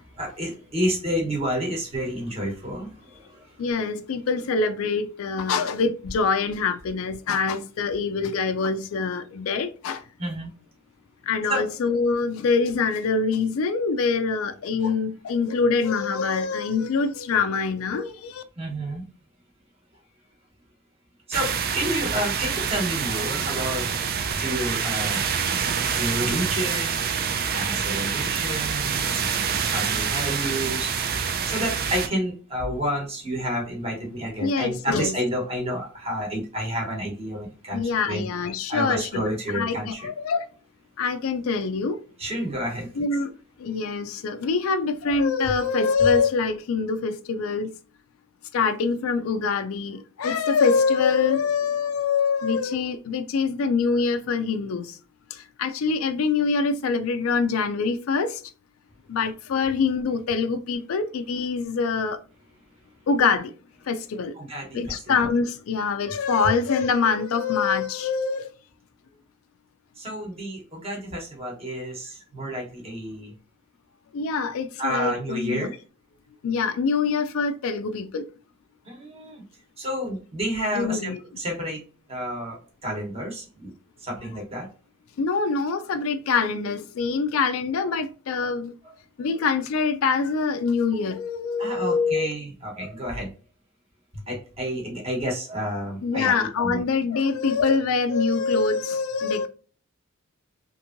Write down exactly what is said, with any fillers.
Uh, it is the Diwali is very enjoyable. Yes, people celebrate uh, with joy and happiness as the evil guy was uh, dead. Hmm. And So, also, there is another reason where uh, in, included Mahabharata, uh, includes Ramayana. hmm so can you uh, can you tell me more about your uh, your religion, uh, celebrations, uh, your values, so that I can uh, once you have invited me again, I Yes, at least I yes. know I know how I, I have an idea when it comes Yeah, when yeah, I sure, was sure. going to your I can, country. I can tell you. Sure, go ahead, please. Mm, yes, we have different uh, festivals like Hindu festivals, starting from Ugadi. It's the festival which is which is the New Year for Hindus. Actually, every New Year is celebrated on January first, but for Hindu Telugu people, it is uh, Ugadi festival, Ugadi which festival. comes yeah, which falls in the month of March. So the Ugadi festival is more likely Yeah, it's a uh, like New Year. yeah, New Year for Telugu people. Mm. So they have a sep- Ugadi. separate uh, calendars, something like that. No, no separate calendar, same calendar, but uh, we consider it as a New Year. Ah, okay, okay. Go ahead. I I, I guess um, I Yeah, on understand. that day people wear new clothes,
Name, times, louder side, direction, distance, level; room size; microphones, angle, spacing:
voice 1, 0.2-3.4 10.2-10.5 11.5-11.7 18.6-19.0 21.3-23.9 24.4-25.3 25.9-27.0 27.5-30.9 31.5-38.3 38.7-40.0 42.2-43.0 64.4-65.0 70.0-73.3 74.8-75.7 78.8-79.4 79.8-81.1 81.4-81.8 82.1-82.6 82.8-83.7 84.0-84.7 88.4-88.5 91.6-93.3 94.3-96.8, equal, 30° right, 1.0 m, -30 dB
voice 2, 3.6-10.0 11.2-18.4 34.4-35.2 37.7-40.5 41.0-42.0 43.0-43.3 43.6-47.7 48.5-55.0 55.3-58.4 59.1-62.2 63.1-63.5 63.8-64.3 64.7-68.5 74.1-75.7 76.4-78.3 80.7-81.2 85.2-88.7 89.2-92.3 96.0-99.5, left 5 dB, 80° left, 0.4 m, -24 dB
sound 1, 21.3-32.1, right 7 dB, 45° right, 0.3 m, -26 dB
2.9 x 2.6 x 2.5 m
head